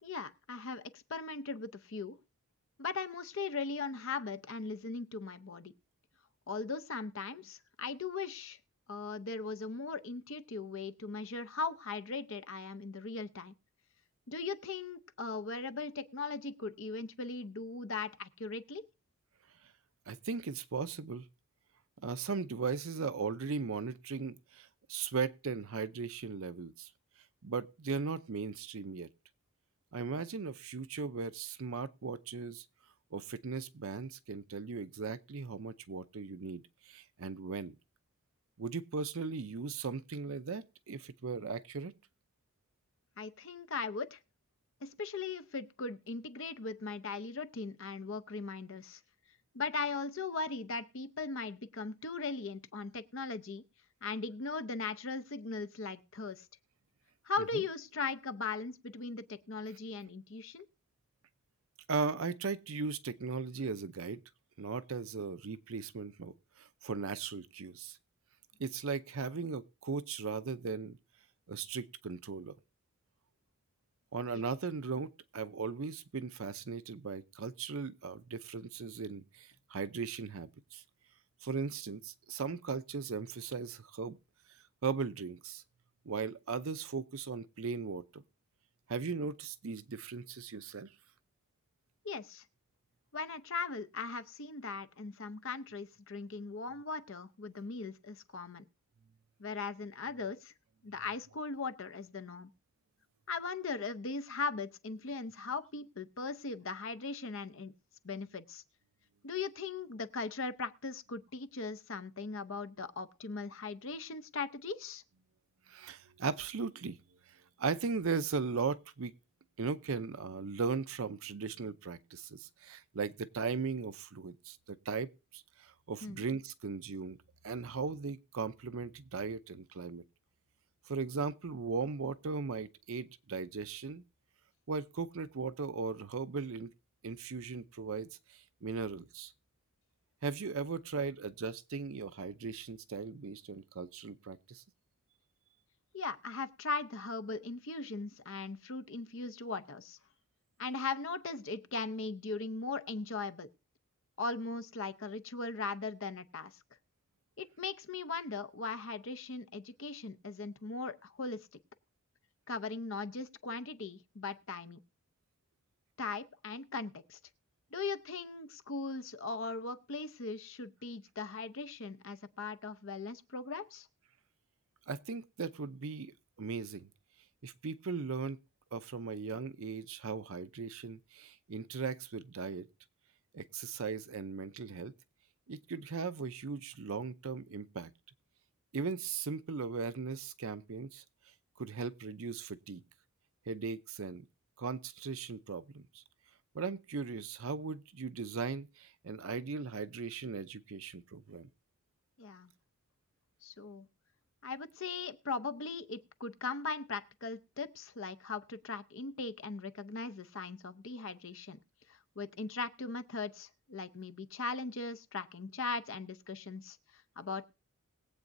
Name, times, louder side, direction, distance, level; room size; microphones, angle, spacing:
voice 1, 0.0-2.2 2.8-5.7 6.5-8.6 8.9-13.5 14.3-18.8 43.2-44.2 44.8-49.0 49.5-53.6 54.0-56.5 57.2-60.7 74.3-74.4 92.0-92.4 93.1-98.6 99.4-100.5 100.8-102.5 103.3-107.7 108.0-108.6 109.2-115.0 126.0-126.2 145.9-150.0 150.6-153.5 154.2-156.6 157.4-161.5 162.5-164.8 166.0-167.2 167.7-173.9 202.2-202.5 203.4-203.9 204.4-211.6 211.9-217.4, left 4 dB, 60° left, 0.7 m, -39 dB
voice 2, 20.1-21.3 22.0-26.9 27.4-29.1 29.9-32.7 33.1-37.8 38.6-41.9 57.5-57.6 61.9-64.2 64.6-68.0 68.6-71.0 71.5-72.5 74.1-80.8 81.4-84.2 84.8-85.6 86.0-88.2 88.9-90.9 115.7-117.0 117.3-119.1 119.6-127.2 127.4-130.0 130.9-134.0 134.7-136.7 137.0-139.3 140.2-144.6 174.9-176.9 177.4-178.4 178.7-182.7 183.3-184.9 185.5-187.9 188.7-191.0 191.6-192.8 193.5-194.2 194.6-196.0 196.5-201.5, right 5 dB, 65° right, 0.6 m, -38 dB
21.0 x 8.2 x 2.6 m
head